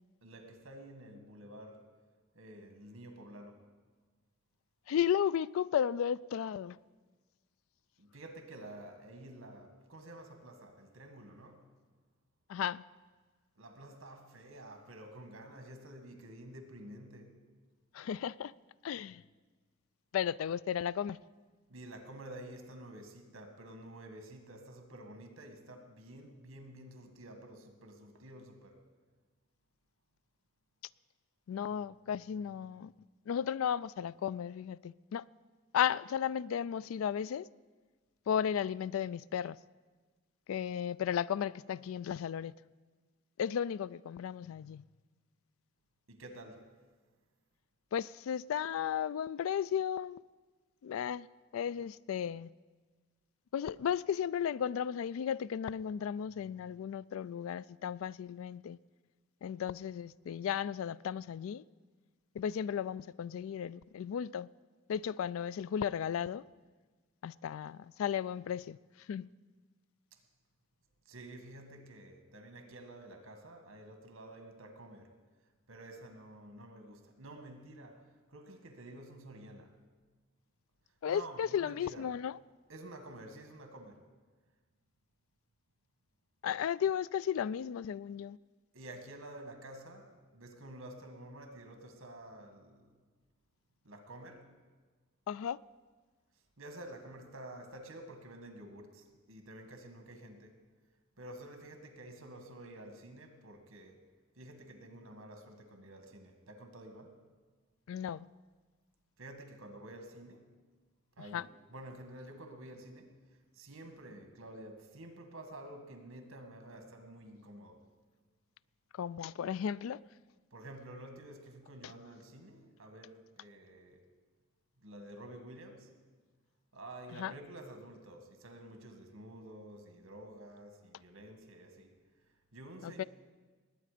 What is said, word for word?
La que está ahí en el Boulevard, eh, el Niño Poblano. Sí lo ubico, pero no he entrado. Fíjate que la, ahí en la... ¿Cómo se llama esa plaza? El Triángulo, ¿no? Ajá. La plaza estaba fea, pero con ganas, ya está de que bien deprimente. Pero te gusta ir a la comer. Y la compra de ahí está nuevecita, pero nuevecita, está súper bonita y está bien, bien, bien surtida, pero súper surtido, súper... No, casi no. Nosotros no vamos a la comer, fíjate. No. Ah, solamente hemos ido a veces por el alimento de mis perros. Que, pero la comer que está aquí en Plaza Loreto. Es lo único que compramos allí. ¿Y qué tal? Pues está a buen precio. Eh, es este. Pues, pues es que siempre la encontramos ahí. Fíjate que no la encontramos en algún otro lugar así tan fácilmente. Entonces, este, ya nos adaptamos allí y pues siempre lo vamos a conseguir, el, el bulto. De hecho, cuando es el julio regalado, hasta sale a buen precio. Sí, fíjate que también aquí al lado de la casa, al otro lado hay otra comer, pero esa no, no me gusta. No, mentira, creo que el que te digo es un Soriana. Es No, casi lo mismo, mentira. ¿no? Es una comer, sí es una comer. Ah, ah, digo, es casi lo mismo, según yo. Y aquí al lado de la casa, ves que un lado está el Walmart y el otro está la comer. Ajá. Ya sabes, la comer está, está chido porque venden yogurts y también casi nunca hay gente. Pero solo fíjate que ahí solo soy al cine porque fíjate que tengo una mala suerte con ir al cine. ¿Te ha contado Iván? No. Fíjate que cuando voy al cine, Ajá. ahí, bueno, en general yo cuando voy al cine, siempre, Claudia, siempre pasa algo que neta me haga estar muy incómodo. Como por ejemplo. Por ejemplo, la última vez que fui con Joana al cine a ver eh, la de Robin Williams, ay, la Ajá. película es de adultos y salen muchos desnudos y drogas y violencia y así. Yo un Ok. se-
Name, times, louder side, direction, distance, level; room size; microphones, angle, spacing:
voice 1, 0.2-1.9 2.3-3.7 8.0-11.7 13.5-17.4 21.7-28.8 46.1-46.7 70.1-70.2 71.0-75.1 75.7-79.8 81.1-82.1 82.7-84.1 88.7-93.0 93.8-94.5 96.6-100.6 101.2-104.0 104.3-107.2 109.2-110.5 111.2-113.2 113.5-117.9 120.5-124.0 124.8-125.9 126.7-132.0 132.5-133.1, right 1 dB, 80° right, 1.7 m, -50 dB
voice 2, 4.9-6.8 12.5-12.8 17.9-18.5 18.8-19.2 20.1-21.2 31.5-32.9 33.3-35.3 35.7-37.5 38.3-39.6 40.5-42.5 43.4-44.8 47.9-50.2 50.8-51.3 51.5-52.5 53.5-58.8 59.4-61.6 62.4-64.5 64.9-66.4 67.2-68.8 69.1-69.3 81.0-82.4 86.4-88.4 95.3-95.6 107.9-108.3 111.3-111.5 118.9-120.0 121.8-121.9 127.2-127.3 132.8-133.0, left 8 dB, 85° left, 0.3 m, -34 dB
20.0 x 8.6 x 5.1 m
head